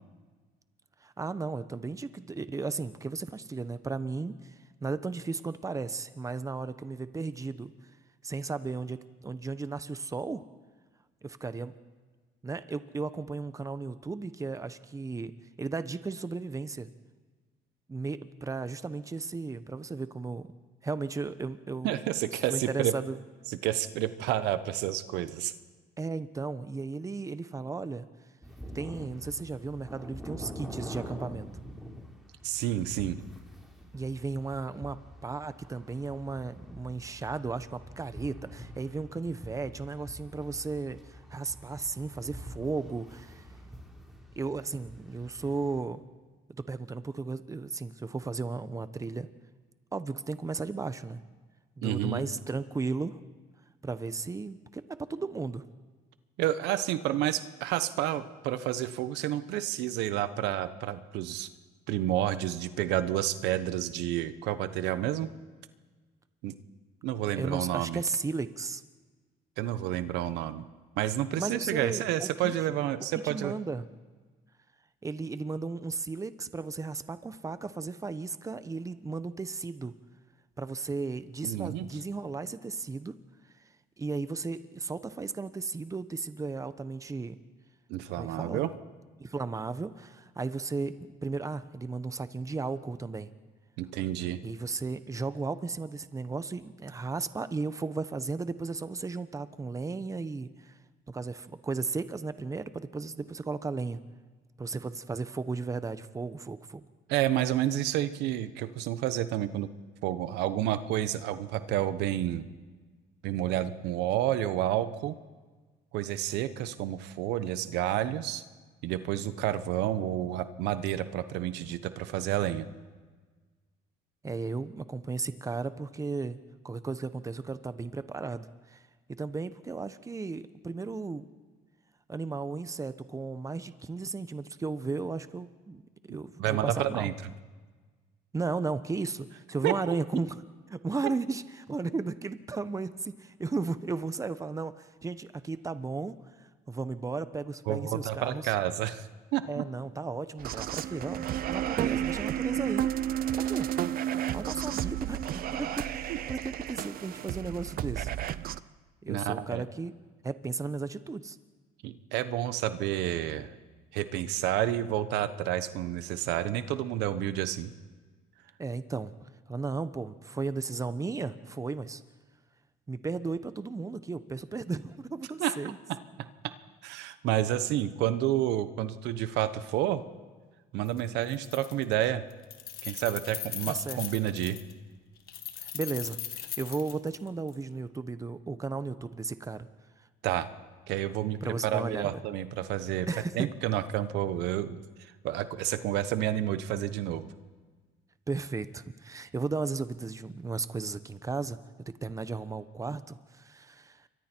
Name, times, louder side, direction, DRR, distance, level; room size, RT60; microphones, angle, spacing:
voice 1, 1.0-7.7 8.2-10.4 11.2-11.7 12.4-15.3 15.6-16.9 17.9-20.5 20.8-21.9 22.3-23.2 26.0-28.1 28.7-31.5 33.9-35.0 35.2-43.5 44.4-46.0 46.7-49.3 49.9-51.2 51.8-53.2 53.8-55.6 67.4-68.8 71.4-72.5 73.2-73.9 75.0-79.9 80.6-83.1 84.0-87.4 88.2-88.6 89.2-90.9 91.2-93.3 94.4-100.8 101.1-104.0 104.6-106.8 124.2-126.4 126.6-128.8 129.2-131.3 132.1-135.8 136.1-137.1 138.3-140.4 140.7-148.5 149.5-152.9 153.3-153.7 154.3-158.1 159.0-159.9 160.2-161.4 168.6-172.0 172.9-175.8 183.7-184.0 185.6-189.7 191.4-192.1 193.1-193.5 198.3-201.6 201.9-204.1, right 4 dB, 20° right, 13 dB, 0.9 m, -35 dB
voice 2, 21.8-22.9 23.5-25.5 32.4-33.2 51.8-52.2 56.4-61.5 61.9-65.3 66.4-66.6 67.0-68.0 69.6-70.6 71.0-73.5 81.4-81.9 87.9-88.7 93.8-94.4 107.1-109.7 110.0-112.5 113.2-115.2 115.9-118.4 118.8-122.7 136.4-137.1 139.6-140.0 141.0-141.1 147.7-149.6 156.1-156.2 159.1-159.6 161.8-163.5 163.9-167.7 175.4-175.5 176.4-176.5 176.8-180.0 180.7-182.2 182.8-184.6 190.2-190.5 190.9-193.1 193.3-197.3, right 12 dB, 90° right, 12 dB, 1.1 m, -30 dB
sound 1, 28.4-45.8, equal, ahead, 4.4 m, -46 dB
sound 2, 150.4-158.6, right 11 dB, 60° right, 0.7 m, -32 dB
Keys jangling, 180.9-181.0 181.3-182.0 182.3-184.7 185.3-187.5, left 10 dB, 65° left, 1.9 m, -39 dB
28.0 x 24.0 x 4.5 m, 1.4 s
cardioid pair, 110°, 17 cm